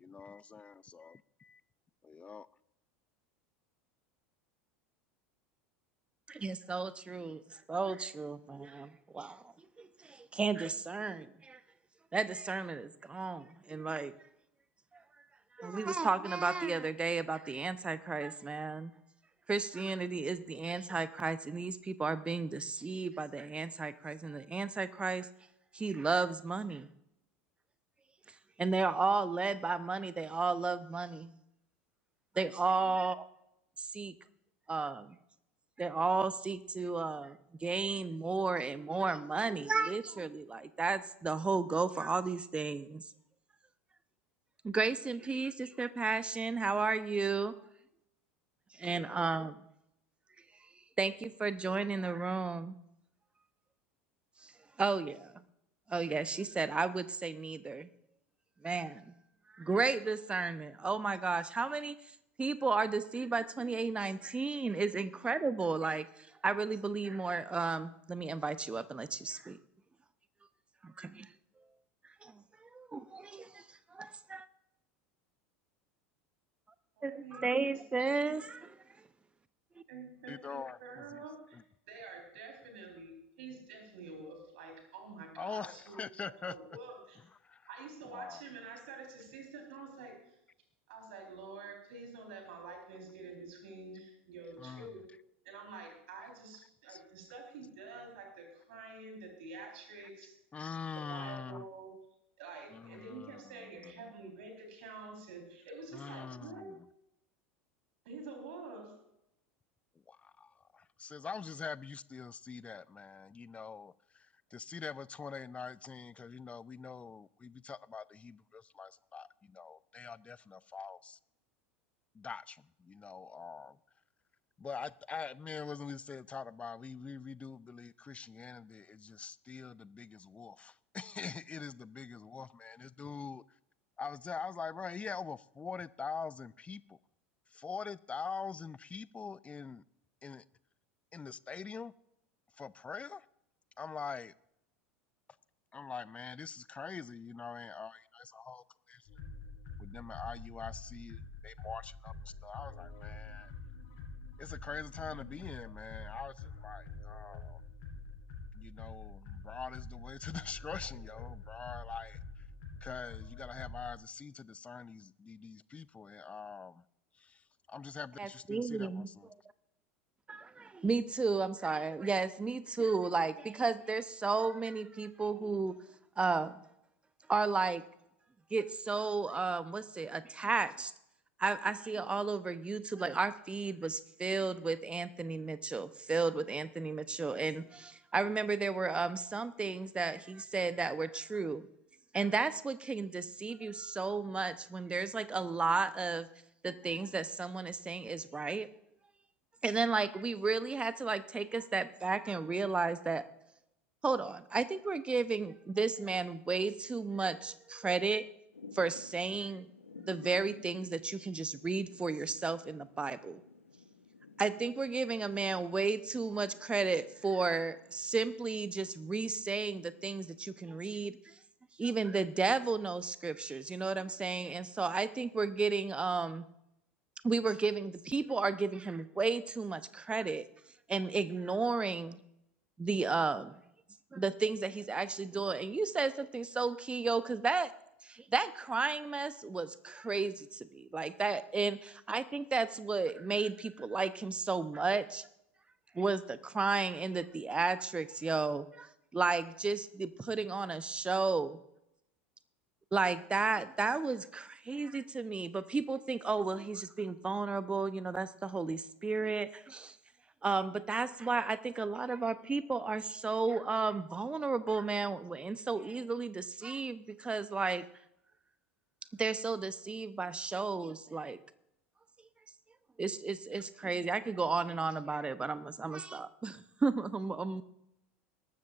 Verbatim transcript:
You know what I'm saying? So, yeah. It's so true. So true, man. Wow. Can't discern. That discernment is gone. And like, we was talking about the other day about the Antichrist, man. Christianity is the Antichrist, and these people are being deceived by the Antichrist. And the Antichrist, he loves money. And they're all led by money. They all love money. They all seek, um, they all seek to uh, gain more and more money. Literally, like that's the whole goal for all these things. Grace and peace, Sister Passion. How are you? And um, thank you for joining the room. Oh yeah, oh yeah. She said I would say neither. Man, great discernment. Oh my gosh, how many people are deceived by twenty-eight nineteen? Is incredible. Like I really believe more. Um, let me invite you up and let you speak. Okay. Stay, sis. You doing? Girl, they are definitely, he's definitely a wolf. Like, oh my gosh, oh. Like a wolf. I used to watch him and I started to see stuff and I was like, I was like, Lord, please don't let my likeness get in between your mm. truth. And I'm like, I just, like the stuff he does, like the crying, the theatrics, mm. the Bible, like, mm. and then he kept saying your heavenly bank accounts. And it was just mm. like, what? He's a wolf. Wow. Says I'm just happy you still see that, man. You know, to see that with twenty-eight nineteen, because, you know, we know, we be talking about the Hebrew Israelites a lot, you know, they are definitely a false doctrine, you know. Um, but I, I man, wasn't we said talk about, we, we, we do believe Christianity is just still the biggest wolf. It is the biggest wolf, man. This dude, I was I was like, bro, he had over forty thousand people. forty thousand people in in in the stadium for prayer. I'm like, I'm like, man, this is crazy, you know. And uh, you know, it's a whole collision with them at I U I C. They marching up and stuff. I was like, man, it's a crazy time to be in, man. I was just like, uh, you know, broad is the way to destruction, yo. Broad, like, cause you gotta have eyes to see to discern these these, these people. And um, I'm just happy that you still see that one. Me too. I'm sorry. Yes, me too. Like, because there's so many people who uh, are like, get so, um, what's it, attached. I, I see it all over YouTube. Like, our feed was filled with Anthony Mitchell, filled with Anthony Mitchell. And I remember there were um, some things that he said that were true. And that's what can deceive you so much when there's like a lot of the things that someone is saying is right. And then like we really had to like take a step back and realize that, hold on, I think we're giving this man way too much credit for saying the very things that you can just read for yourself in the Bible. I think we're giving a man way too much credit for simply just re-saying the things that you can read. Even the devil knows scriptures, you know what I'm saying? And so I think we're getting um we were giving, the people are giving him way too much credit and ignoring the um the things that he's actually doing. And you said something so key, yo, because that that crying mess was crazy to me. Like that, and I think that's what made people like him so much, was the crying and the theatrics, yo. Like just the putting on a show. Like that, that was crazy to me. But people think, oh, well, he's just being vulnerable. You know, that's the Holy Spirit. Um, but that's why I think a lot of our people are so um, vulnerable, man, and so easily deceived, because like they're so deceived by shows. Like it's it's it's crazy. I could go on and on about it, but I'm I'm gonna stop. I'm, I'm,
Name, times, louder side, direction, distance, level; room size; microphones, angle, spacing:
voice 1, 0.0-1.6 2.0-2.5 80.3-81.2 81.5-81.6 85.4-86.6 87.4-87.7 88.1-88.4 94.6-94.9 96.9-97.0 100.5-101.7 102.7-103.9 105.9-106.9 110.1-121.2 122.1-123.8 124.6-133.4 134.0-137.0 137.5-139.8 140.2-140.4 141.1-141.9 142.6-143.3 143.8-144.3 145.7-149.1 149.8-153.5 154.4-157.6 158.5-162.2 162.8-166.8 167.2-169.3, left 5 dB, 20° left, 0.4 m, -44 dB
voice 2, 6.3-9.4 9.8-11.6 12.1-14.1 15.6-18.9 19.5-25.3 25.7-26.9 28.6-31.3 32.4-33.3 33.8-34.1 34.7-35.2 35.8-43.0 44.6-47.5 48.7-49.6 51.0-52.7 54.4-54.5 54.8-55.4 55.9-57.9 58.6-59.1 59.5-62.0 62.4-66.1 66.4-69.6 70.8-71.3 72.2-73.6 73.9-74.5 77.0-78.7 168.2-169.1 170.3-175.8 176.2-176.6 177.3-177.8 178.5-180.9 181.4-191.7 192.1-196.3 196.6-198.7 199.6-203.2 204.0-208.2 208.7-209.7 210.0-213.4 214.4-221.3 221.8-226.5 227.2-230.4 230.9-232.2 232.8-233.6 234.1-237.7 238.0-245.3 245.9-251.6 252.9-260.0 260.4-267.8 269.1-271.4 273.0-277.6, right 4 dB, 15° right, 0.8 m, -33 dB
voice 3, 77.0-78.4 79.9-81.6 81.9-87.2 87.7-90.3 90.9-95.0 95.4-100.3 101.1-101.9 102.4-106.7 108.0-108.9, right 4 dB, 65° right, 4.2 m, -48 dB
sound 1, 149.1-163.9, left 4 dB, 55° left, 3.7 m, -46 dB
Thunder / Rain, 208.5-220.8, left 4 dB, 85° left, 1.0 m, -55 dB
21.5 x 12.5 x 2.6 m
figure-of-eight pair, 80°, 7 cm